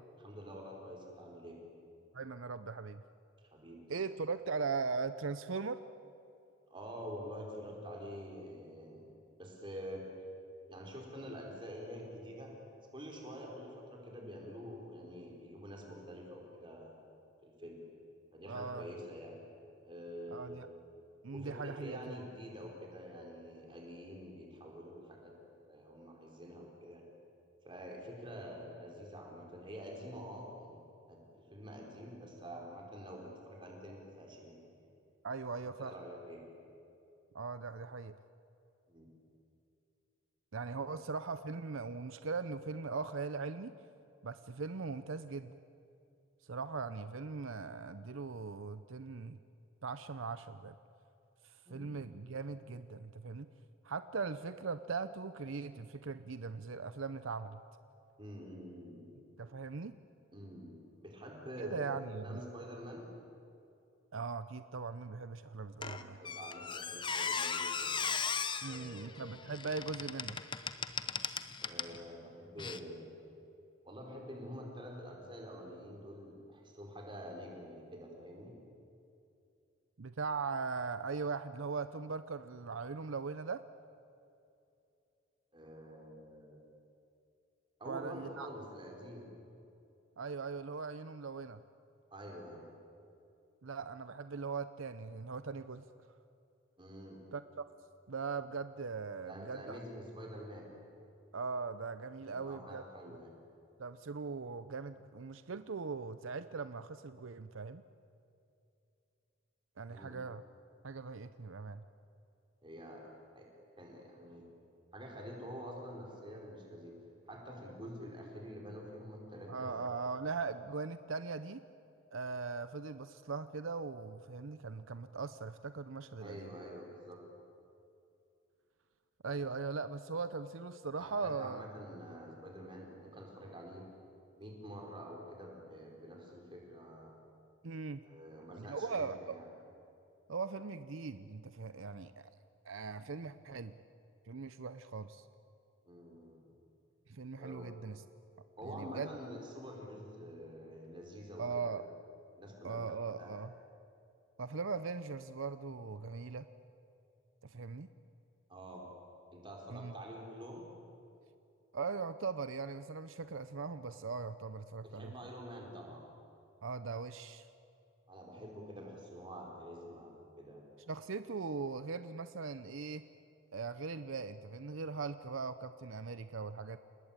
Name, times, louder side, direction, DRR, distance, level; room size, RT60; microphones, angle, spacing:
voice 1, 0.2-1.6 3.5-4.0 6.7-9.1 9.4-10.0 10.7-12.5 12.9-17.1 17.4-17.8 18.3-19.4 19.8-20.7 21.3-25.3 25.7-27.0 27.6-30.8 31.1-34.8 35.8-36.4 38.9-39.1 40.8-41.0 51.6-52.1 58.2-59.2 60.3-60.7 61.0-63.1 65.9-68.1 68.6-69.4 71.6-73.1 73.8-78.6 85.5-86.6 87.8-89.4 92.1-92.6 96.8-97.2 99.2-100.7 102.2-103.3 109.9-110.2 112.6-113.5 113.8-114.5 114.9-117.0 117.3-119.9 126.2-127.2 131.0-133.9 134.3-137.1 138.0-139.5 145.8-146.4 147.4-147.7 148.6-151.9 152.4-152.9 153.2-153.4 158.5-158.9 159.3-160.7 164.8-166.1 168.1-170.6, equal, 25° right, 0 dB, 4.9 m, -47 dB
voice 2, 2.1-3.0 3.9-5.8 18.5-18.9 20.3-20.7 21.2-22.2 35.2-35.9 37.3-38.2 40.5-43.7 44.2-45.6 46.5-49.4 49.8-50.7 51.4-53.5 53.8-57.6 59.4-59.9 61.6-62.4 64.1-66.2 68.6-70.4 80.0-83.6 87.8-88.5 90.2-91.6 93.6-95.8 97.3-97.7 98.1-99.8 101.3-103.2 103.8-107.8 109.8-110.4 110.8-111.8 119.5-121.6 122.1-126.5 129.2-131.6 137.6-138.0 138.5-139.4 140.3-142.1 142.6-143.7 144.3-145.3 147.1-148.0 148.6-149.1 151.4-151.8 152.6-153.5 154.4-156.5 157.4-157.9 159.7-159.9 161.7-165.1 166.6-167.5 170.9-173.0 173.5-176.8, right 4 dB, 75° right, 12 dB, 0.7 m, -40 dB
Squeak, 65.8-72.0 72.6-72.8, left 6 dB, 25° left, 0.8 m, -37 dB
29.0 x 19.5 x 9.0 m, 2.7 s
head